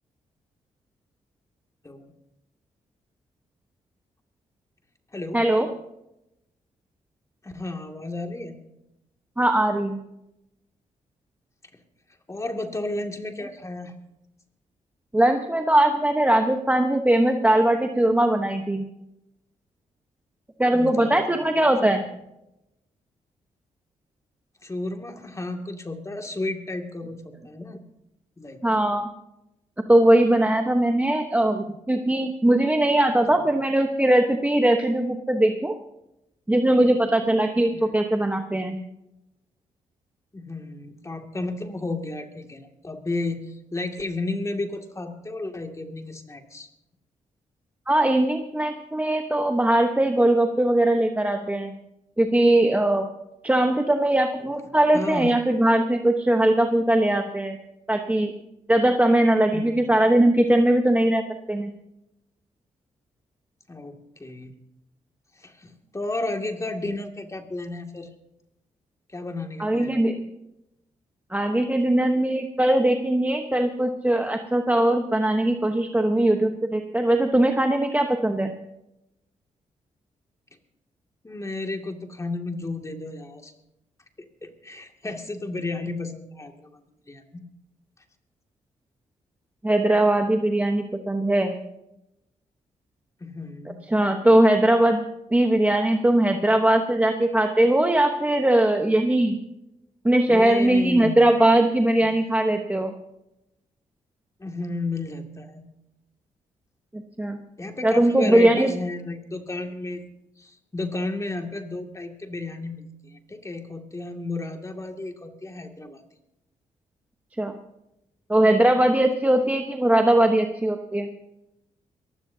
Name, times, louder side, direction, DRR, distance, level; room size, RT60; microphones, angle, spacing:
voice 1, 5.3-5.7 9.4-10.0 15.1-18.9 20.6-22.0 28.6-29.1 29.9-35.7 36.5-38.8 47.9-51.7 52.2-53.1 53.4-57.6 57.9-58.3 58.7-61.2 61.5-61.7 69.6-70.2 71.3-78.5 89.6-91.5 93.9-95.0 95.3-99.4 100.0-102.9 106.9-107.4 107.8-108.7 117.4-117.5 118.3-121.1, right 1 dB, 10° right, 4 dB, 1.1 m, -20 dB
voice 2, 7.4-8.6 12.3-13.9 20.7-21.6 24.6-27.8 28.4-28.6 33.3-33.6 37.7-37.9 40.3-46.7 54.9-55.4 59.5-59.9 63.7-64.5 65.4-68.1 69.1-70.0 81.2-83.5 84.4-86.8 87.1-87.4 93.2-93.8 100.3-101.5 102.0-102.1 104.4-105.6 107.6-110.0 110.4-116.0, left 2 dB, 20° left, 3 dB, 2.3 m, -33 dB
22.0 x 16.0 x 2.8 m, 0.87 s
cardioid pair, 80°, 13 cm